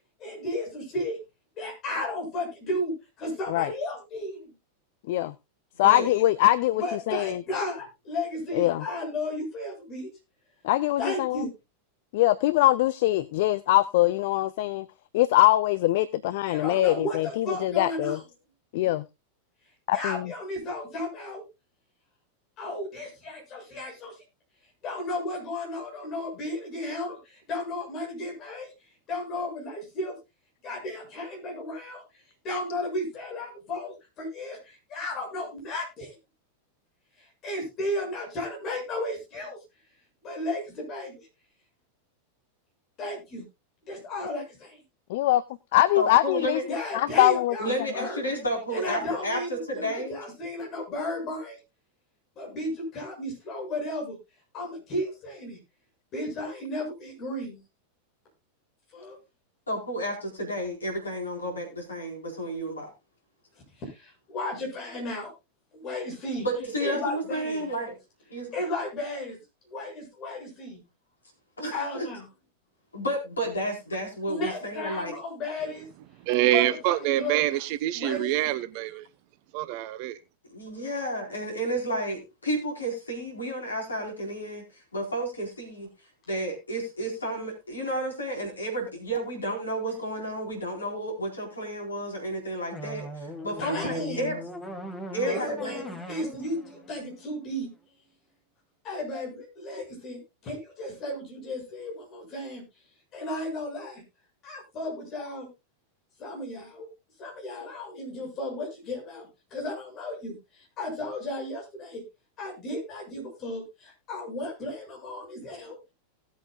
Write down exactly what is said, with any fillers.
and did some shit that I don't fucking do because somebody right. else did it. Yeah. So I get what I get what but you're saying. God, Legacy, yeah. I love you forever, bitch. I get what thank you're saying. You. Yeah, people don't do shit just off of, you know what I'm saying? It's always a method behind the madness, and people just got to, yeah. I Y'all be on this all time out. Oh, this shit ain't so shit, ain't so shit. Don't know what's going on. Don't know if business get handled. Don't know if money get made. Don't know if relationships goddamn came back around. Don't know that we fell out before for years. Y'all don't know nothing. And still not trying to make no excuse. But Legacy, baby, thank you. That's all I can say. You're welcome. I be, I be listening. I follow what Let me ask you this though, Pooh. After, after today, y'all seen like no bird brain, but bitch, you caught me slow, whatever. I'ma keep saying it, bitch. I ain't never been green. Fuck. So Pooh, after today, everything gonna go back the same between you and Bob. Watch it find out. Wait and see. But see, that's what I'm saying. Like, it's like baddies. Wait and wait and see. I don't know. But but that's that's what we're saying. Like, man, fuck that bad and shit. This shit reality, baby. Fuck all that. Yeah, and, and it's like people can see. We on the outside looking in, but folks can see that it's it's something. You know what I'm saying? And every yeah, we don't know what's going on. We don't know what, what your plan was or anything like that. But folks, everybody, you thinking too deep. Hey, baby, Legacy, can you just say what you just said one more time? And I ain't gonna lie, I fuck with y'all, some of y'all, some of y'all, I don't even give a fuck what you care about, because I don't know you. I told y'all yesterday, I did not give a fuck. I wasn't playing no more on this album.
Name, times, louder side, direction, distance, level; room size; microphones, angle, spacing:
voice 1, 0.2-1.2 1.6-4.5 6.8-10.1 11.0-11.5 16.5-18.2 19.9-21.4 22.6-24.1 24.8-28.7 29.1-30.2 30.6-32.0 32.4-36.1 37.4-39.6 40.2-41.3 43.0-43.4 43.8-44.8 46.7-48.2 48.7-51.6 52.4-54.2 54.5-55.6 56.1-57.6 58.9-59.2 63.8-65.3 65.7-66.4 66.8-67.7 68.5-69.4 69.7-70.8 71.7-72.3 74.3-75.9 76.5-77.6 77.9-78.5 93.6-94.3 95.2-97.7 98.8-102.6 103.1-104.0 104.4-105.5 106.2-106.9 107.2-110.4 110.8-112.0 112.4-115.7, left 1 dB, 35° left, 6.8 m, -34 dB
voice 2, 5.8-7.4 8.5-8.8 10.6-11.5 12.1-14.9 15.1-18.2 18.7-19.0 19.9-20.3 32.5-32.6 45.1-45.4 45.7-47.5, left 16 dB, 50° left, 0.5 m, -23 dB
voice 3, 45.9-46.7 47.6-50.2 59.7-62.9 66.4-67.9 68.3-68.5 71.6-72.1 72.9-75.1 80.5-84.6 84.9-85.9 86.3-93.1 93.4-94.4 95.1-95.7, right 1 dB, 75° left, 4.3 m, -31 dB
voice 4, 76.3-79.1 79.5-80.2, right 14 dB, 45° right, 0.8 m, -25 dB
sound 1, 92.7-97.8, left 1 dB, 5° left, 2.0 m, -39 dB
19.0 x 8.3 x 2.4 m
figure-of-eight pair, 90°, 0 cm